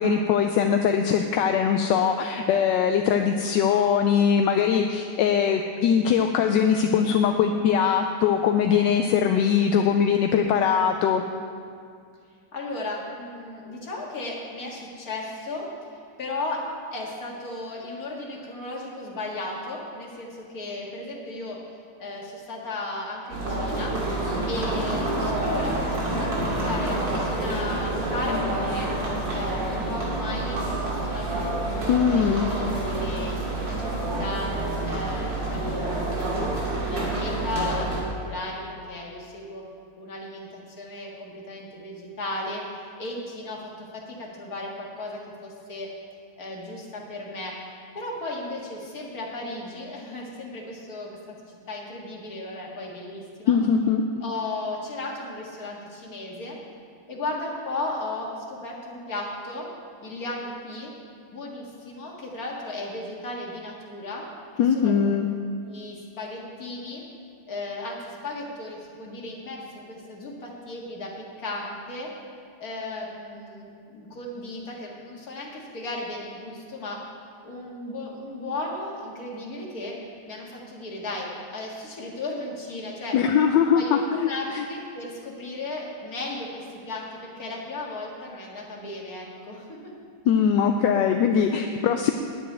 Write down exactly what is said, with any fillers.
magari poi sei andata a ricercare, non so, eh, le tradizioni, magari eh, in che occasioni si consuma quel piatto, come viene servito, come viene preparato. Allora, diciamo che mi è successo, però è stato in ordine cronologico sbagliato, nel senso che, per esempio, io eh, sono stata anche in Cina e Mm. un'alimentazione completamente vegetale e in Cina ho fatto fatica a trovare qualcosa che fosse eh, giusta per me. Però poi invece sempre a Parigi, sempre questo, questa città incredibile, vabbè, poi bellissima, Mm-hmm. ho cenato in un ristorante cinese e guarda un po' ho scoperto un piatto, il Liang Pi, buonissimo, che tra l'altro è vegetale di natura, che sono Mm-hmm. i spaghettini, eh, anzi spaghettoni si può dire, immersi in questa zuppa tiepida, piccante, ehm, condita, che non so neanche spiegare bene il gusto, ma un, bu- un buono incredibile che mi hanno fatto dire, dai, adesso ci ritorno in Cina, cioè voglio tornarci per scoprire meglio questi piatti, perché la prima volta mi è andata bene, ecco. Mm, ok, quindi il prossimo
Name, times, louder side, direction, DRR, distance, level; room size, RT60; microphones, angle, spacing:
voice 1, 0.0-11.2 31.9-32.4 53.5-54.0 64.6-65.3 83.1-84.6 90.3-92.1, left 7 dB, 75° left, 5 dB, 1.2 m, -21 dB
voice 2, 12.5-16.6 16.9-21.6 22.0-24.0 24.5-28.9 29.3-34.5 34.9-39.6 40.0-40.5 40.8-45.9 46.4-51.4 51.7-53.6 54.2-56.6 57.1-59.7 60.0-60.9 61.3-64.3 64.6-64.9 65.7-67.0 67.5-71.1 71.4-72.1 72.6-77.0 77.4-79.9 80.3-83.2 83.7-89.9, left 2 dB, 50° left, -2 dB, 2.3 m, -35 dB
sound 1, 23.3-38.0, right 2 dB, 70° right, 3.2 m, -28 dB
10.0 x 7.1 x 9.1 m, 2.3 s
omnidirectional pair, 2.1 m